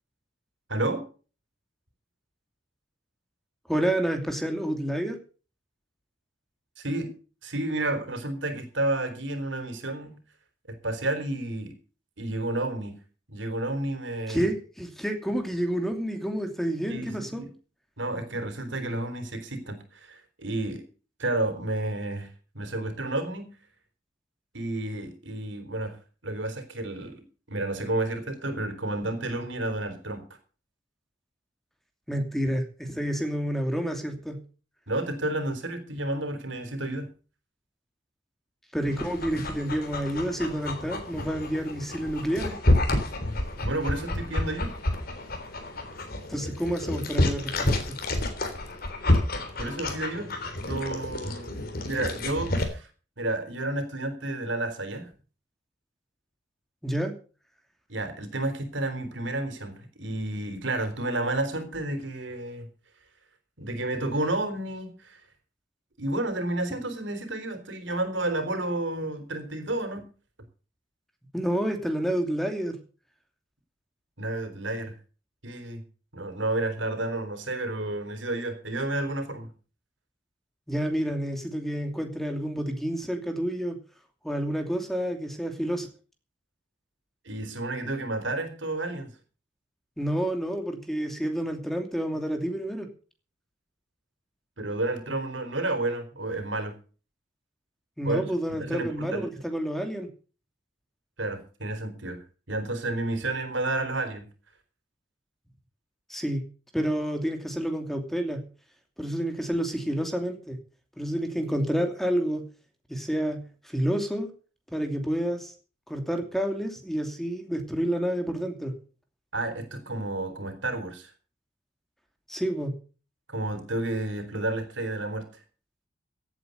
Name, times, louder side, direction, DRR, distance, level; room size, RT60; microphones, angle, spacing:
voice 1, 0.7-1.0 6.8-7.1 7.4-10.2 10.7-11.7 12.2-13.0 13.3-14.5 16.9-17.5 18.0-20.8 21.2-22.3 22.5-23.5 24.5-26.0 26.2-27.2 27.5-30.2 34.9-37.1 43.6-44.7 49.6-50.3 50.6-52.9 53.2-55.1 57.9-62.7 63.6-65.2 66.0-70.0 74.2-74.9 75.4-75.8 76.1-79.5 87.3-89.1 94.6-96.7 98.0-98.2 98.6-99.3 101.2-102.2 102.5-104.3 119.3-121.1 123.3-125.3, right 2 dB, 90° right, 8 dB, 3.8 m, -31 dB
voice 2, 3.7-5.2 14.3-17.4 32.1-34.4 38.7-42.6 46.3-48.0 56.8-57.1 71.3-72.8 80.7-83.8 84.2-85.9 90.0-92.9 98.0-100.1 106.1-106.4 106.7-108.4 109.0-110.6 111.0-112.5 112.9-114.3 114.7-115.5 115.9-118.7 122.3-122.7, equal, ahead, 5 dB, 2.7 m, -29 dB
Dog, 38.8-52.6, left 1 dB, 55° left, 3.5 m, -29 dB
16.0 x 9.0 x 6.8 m, 0.38 s
head